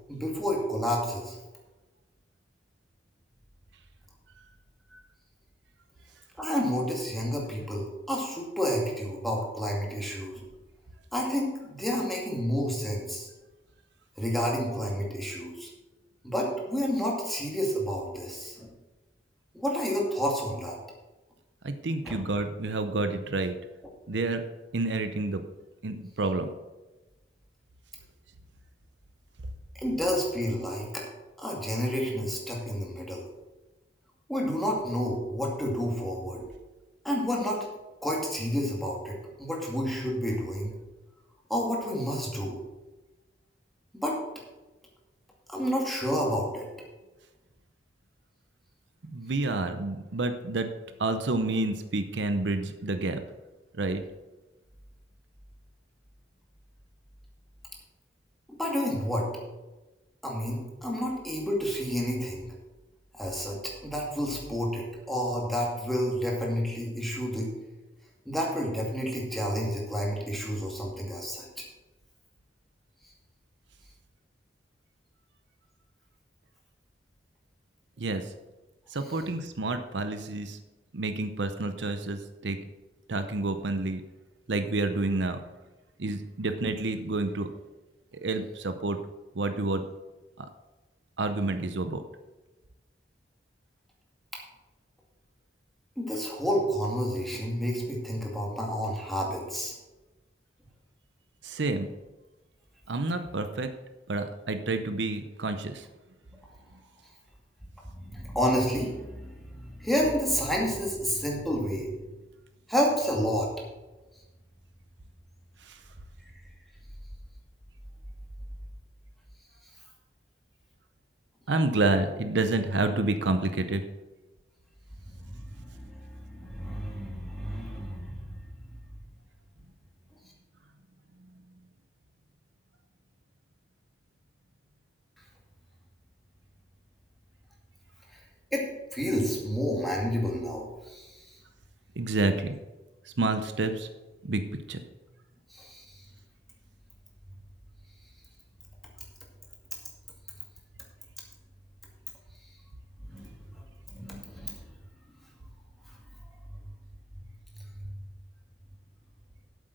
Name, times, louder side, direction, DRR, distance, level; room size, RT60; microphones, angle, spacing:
voice 1, 0.1-1.4 6.4-10.4 11.1-13.3 14.2-15.7 16.2-18.7 19.5-20.8 22.0-22.2 29.8-31.1 31.4-33.2 34.3-36.4 37.0-37.7 38.0-40.7 41.5-42.6 43.9-44.2 45.5-46.7 58.6-59.3 60.2-62.5 63.2-67.5 68.3-71.5 78.9-79.2 96.0-99.7 108.0-112.0 112.7-113.5 125.3-128.3 138.5-138.7 138.9-141.4 145.5-146.0 153.1-153.3 153.9-154.6, equal, ahead, -3 dB, 2.3 m, -30 dB
voice 2, 21.6-23.5 24.1-24.4 24.7-25.4 25.8-26.5 49.1-50.7 51.0-53.2 53.8-54.0 78.0-78.2 78.9-80.6 80.9-82.6 83.1-84.0 84.5-85.4 86.0-87.5 88.2-89.0 89.4-89.8 90.4-90.5 91.2-92.0 101.4-101.9 102.9-103.7 104.1-105.8 121.5-123.8 142.0-142.6 143.2-143.9 144.2-144.4 144.7-144.8, right 2 dB, 75° right, 9 dB, 0.7 m, -29 dB
8.4 x 7.7 x 6.5 m, 1.1 s
head